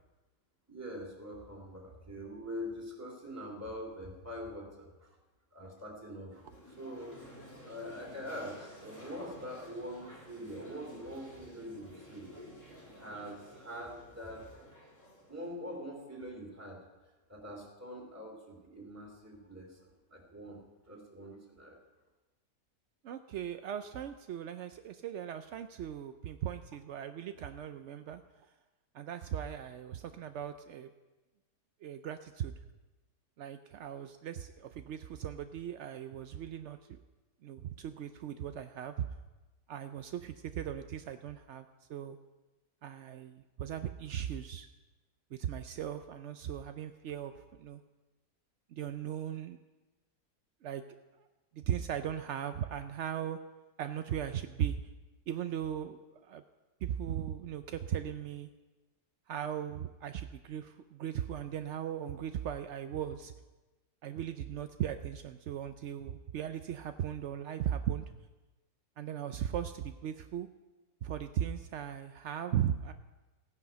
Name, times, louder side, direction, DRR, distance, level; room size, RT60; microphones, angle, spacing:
voice 1, 0.7-4.9 5.5-6.5 6.8-7.2 7.6-12.3 13.0-14.4 15.3-16.8 17.3-20.6 20.9-21.8, equal, 10° right, -1 dB, 2.6 m, -44 dB
sound 1, 6.3-16.3, equal, 10° left, 2.5 m, -53 dB
voice 2, 23.0-28.2 28.9-30.9 31.8-32.5 33.4-36.8 37.4-39.1 39.7-42.2 42.8-44.7 45.3-47.3 47.6-47.8 48.7-49.6 50.6-50.8 51.5-53.4 53.8-54.8 55.3-56.4 56.8-58.5 59.3-63.3 64.0-68.1 69.0-70.5 71.0-72.9, right 10 dB, 75° right, 8 dB, 0.6 m, -38 dB
16.0 x 9.7 x 5.7 m, 1.2 s
omnidirectional pair, 1.8 m